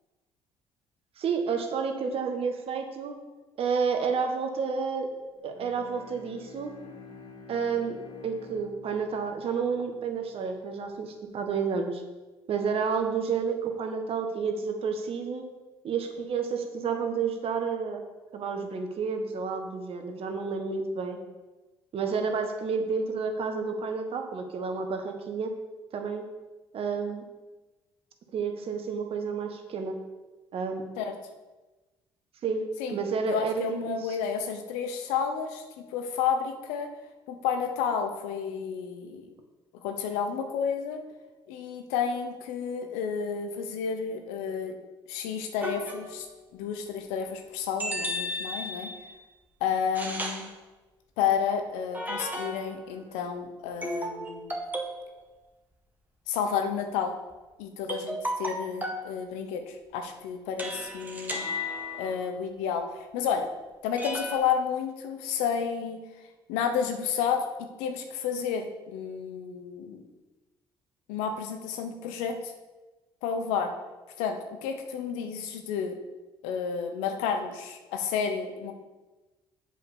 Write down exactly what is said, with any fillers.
Sim, a história que eu já havia feito eh, era à volta, era à volta disso, ahm, em que o Pai Natal, já não lembro muito bem da história, porque eu já fiz tipo há dois anos, mas era algo do género que o Pai Natal tinha desaparecido e as crianças precisavam de ajudar a acabar os brinquedos ou algo do género, já não lembro muito bem. Mas era basicamente dentro da casa do Pai Natal, como aquilo é uma barraquinha, também ahm, tinha que ser assim uma coisa mais pequena. Ahm, Certo. sim, mas Sim, era, eu acho que é era tipo uma boa isso. ideia. Ou seja, três salas, tipo a fábrica, o Pai Natal foi. Aconteceu-lhe alguma coisa e tem que eh, fazer eh, X tarefas, duas, três tarefas por sala, não muito mais, não é? Ahm, para eh, conseguirem então ahm, salvar o Natal e toda a gente ter eh, brinquedos. Acho que parece eh, o ideal. Mas olha, também estamos a falar muito sem nada esboçado e temos que fazer hum, uma apresentação de projeto para levar. Portanto, o que é que tu me dizes de eh, marcarmos a sério uma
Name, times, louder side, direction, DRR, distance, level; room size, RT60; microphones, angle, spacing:
voice 1, 1.2-3.1 3.6-5.1 5.4-6.7 7.5-8.0 8.2-12.0 12.5-15.5 15.8-18.0 18.3-21.2 21.9-25.5 25.9-26.2 26.7-27.2 28.3-30.0 30.5-30.8 32.4-32.6 32.9-34.2, right 5 dB, 60° right, 5 dB, 1.4 m, -30 dB
Bowed string instrument, 5.4-10.8, left 4 dB, 55° left, 2.2 m, -49 dB
voice 2, 33.3-36.9 37.3-39.3 39.8-41.0 41.5-44.8 45.1-46.3 46.5-48.9 49.6-50.5 51.2-54.6 56.3-57.1 57.6-61.5 62.0-63.5 63.8-66.0 66.5-70.0 71.1-72.4 73.2-73.7 74.2-76.0 76.4-78.7, left 7 dB, 85° left, 6 dB, 0.9 m, -31 dB
sound 1, 45.6-46.3 47.8-49.2 49.9-50.5 51.9-52.8 53.8-55.1 57.9-59.1 60.6-62.3 64.0-64.4, equal, 15° right, 1.9 m, -34 dB
7.5 x 5.1 x 6.8 m, 1.2 s
hypercardioid pair, 55°, 11 cm